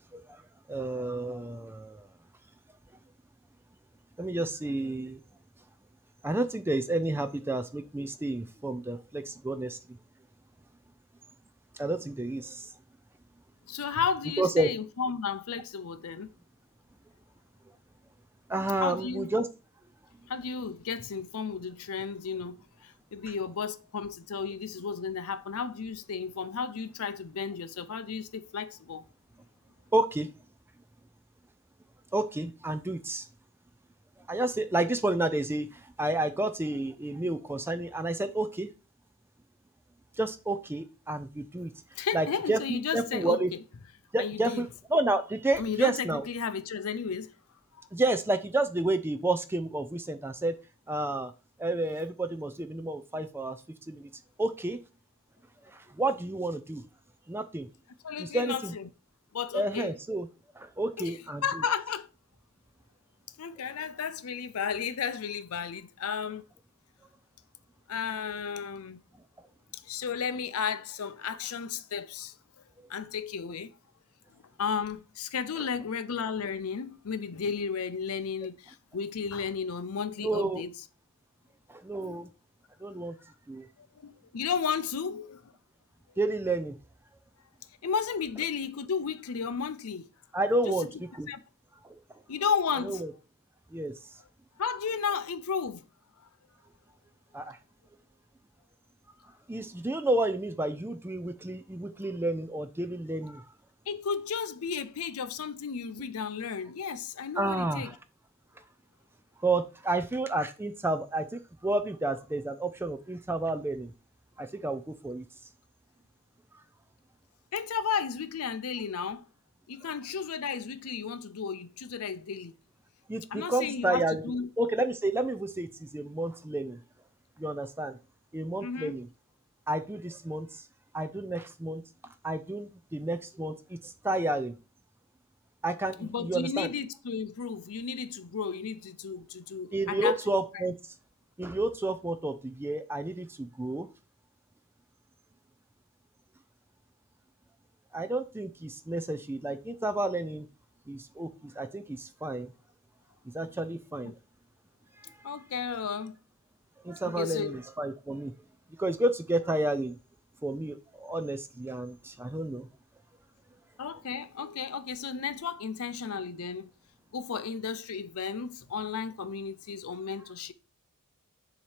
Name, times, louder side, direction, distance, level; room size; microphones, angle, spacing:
voice 1, 0.7-2.1 4.2-5.2 6.2-9.8 11.8-12.7 14.4-14.7 18.5-19.5 29.9-30.3 32.1-33.3 34.3-38.7 40.2-41.7 42.1-43.5 44.1-46.2 47.9-50.6 50.9-51.3 51.6-53.6 53.9-54.1 54.4-54.8 55.6-56.8 57.3-57.7 58.2-58.7 59.5-60.3 60.6-61.6 80.2-80.6 81.7-82.3 82.8-83.1 83.5-83.7 86.2-86.8 90.3-91.3 91.8-92.0 92.8-93.1 93.7-93.9 97.3-97.6 99.5-103.4 107.4-108.0 109.4-113.9 114.4-115.2 123.1-124.3 124.6-126.8 127.4-128.0 128.3-129.1 129.7-130.6 130.9-131.8 132.2-134.5 135.6-136.7 139.7-140.7 141.4-143.9 147.9-150.5 150.9-152.5 153.2-154.1 156.8-158.3 158.8-160.0 160.4-162.7, right 2 dB, 10° right, 0.4 m, -30 dB
voice 2, 13.7-16.3 18.8-19.3 20.3-29.0 42.0-43.4 44.2-44.7 45.6-45.9 46.3-47.3 47.8-47.9 58.0-58.9 59.3-59.9 61.0-62.1 63.4-66.4 67.9-69.0 69.7-72.3 72.9-73.7 74.6-80.7 82.0-82.2 84.0-85.5 87.8-90.1 90.7-90.8 91.3-91.4 92.3-93.0 94.6-95.8 103.9-107.9 117.5-119.2 119.7-122.5 123.3-124.5 128.6-128.9 136.0-140.2 154.0-154.1 155.2-156.2 157.0-157.6 163.8-166.7 167.1-170.5, left 6 dB, 75° left, 0.5 m, -33 dB
7.1 x 2.9 x 4.8 m
head